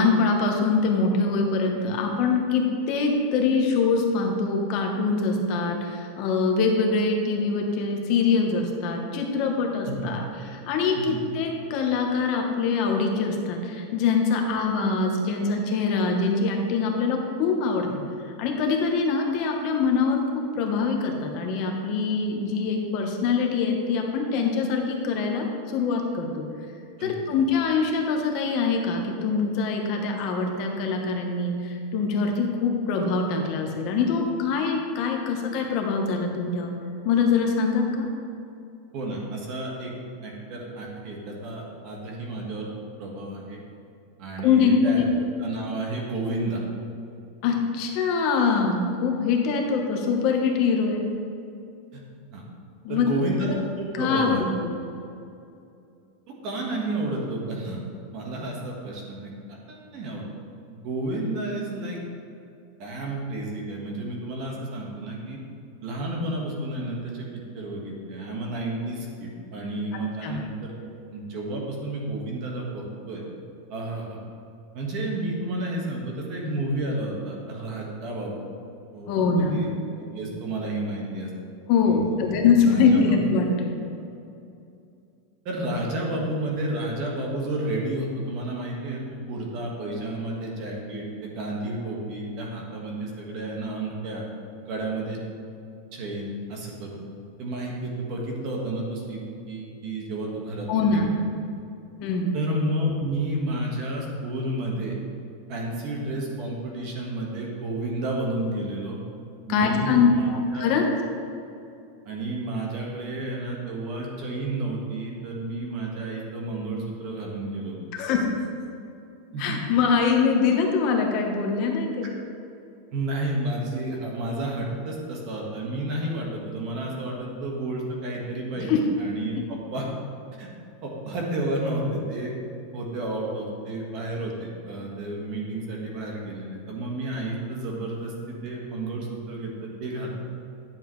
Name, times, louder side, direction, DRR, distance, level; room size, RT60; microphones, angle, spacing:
voice 1, 0.0-10.2 10.7-17.9 18.4-25.5 25.7-26.4 27.0-36.7 37.0-38.1 44.4-45.1 47.4-51.0 52.8-53.1 53.4-53.5 54.0-54.7 69.9-70.4 79.1-79.6 81.7-83.7 100.7-101.1 102.0-102.4 109.5-110.8 117.9-118.3 119.4-122.1 128.5-128.8 129.3-129.4, left 4 dB, 40° left, 2 dB, 1.1 m, -23 dB
voice 2, 38.9-39.9 40.2-42.7 43.0-43.6 44.2-45.0 45.4-46.6 51.9-52.0 52.3-52.4 52.9-54.4 56.4-57.8 58.1-60.2 60.7-62.0 62.8-65.4 65.8-67.3 67.5-70.7 71.1-73.2 73.7-74.2 74.7-78.4 78.9-79.7 80.0-81.3 81.8-82.4 82.7-83.2 85.4-89.0 89.3-94.2 94.6-95.2 95.9-97.0 97.4-101.0 102.3-104.9 105.5-109.0 109.5-110.7 112.0-117.8 119.3-119.5 122.9-128.7 129.0-129.8 130.4-130.5 130.8-132.3 132.7-140.2, right 1 dB, 40° right, -1 dB, 1.6 m, -31 dB
10.5 x 7.0 x 3.2 m, 2.6 s
supercardioid pair, 170°, 0 cm